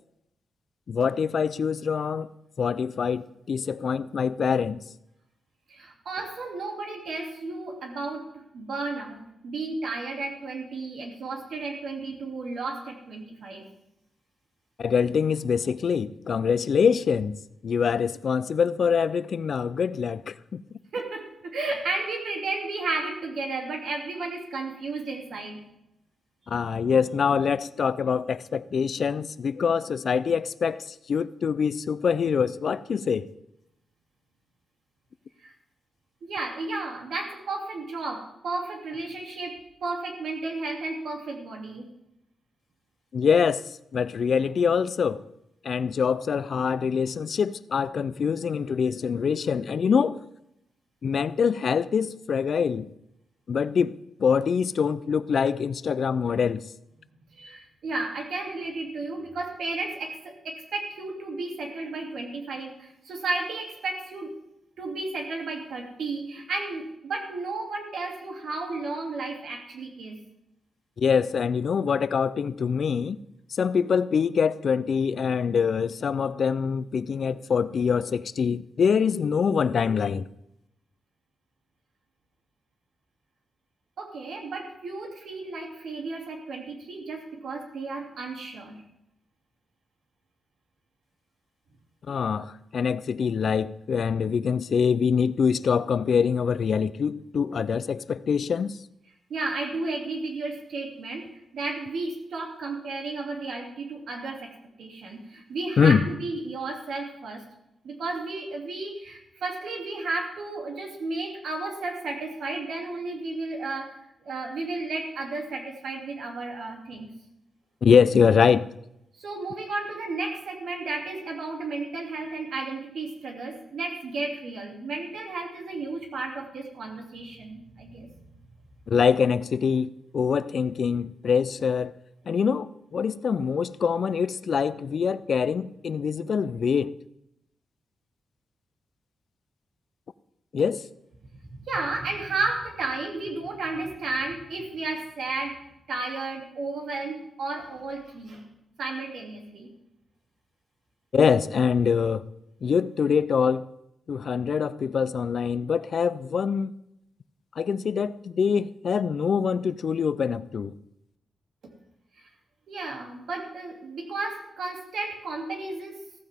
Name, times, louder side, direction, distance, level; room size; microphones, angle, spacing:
voice 1, 0.9-2.3 2.6-4.8 14.8-20.6 26.5-33.3 43.1-43.6 43.9-45.2 45.6-50.2 51.0-52.9 53.5-56.6 71.0-73.2 73.5-80.3 92.1-98.8 105.8-106.1 117.8-118.7 128.9-131.9 132.3-136.9 140.5-140.8 151.1-152.2 152.6-153.7 154.1-156.7 157.6-160.7, left 6 dB, 55° left, 0.4 m, -24 dB
voice 2, 5.7-13.6 20.9-25.6 35.4-35.5 36.2-41.9 57.4-64.3 64.8-70.2 84.0-88.8 99.3-101.3 101.5-107.4 107.8-117.1 119.2-128.1 141.5-145.6 145.9-148.4 148.8-149.7 162.2-162.3 162.7-166.0, right 3 dB, 75° right, 2.6 m, -33 dB
15.5 x 14.0 x 3.5 m
wide cardioid pair, 140°, 0 cm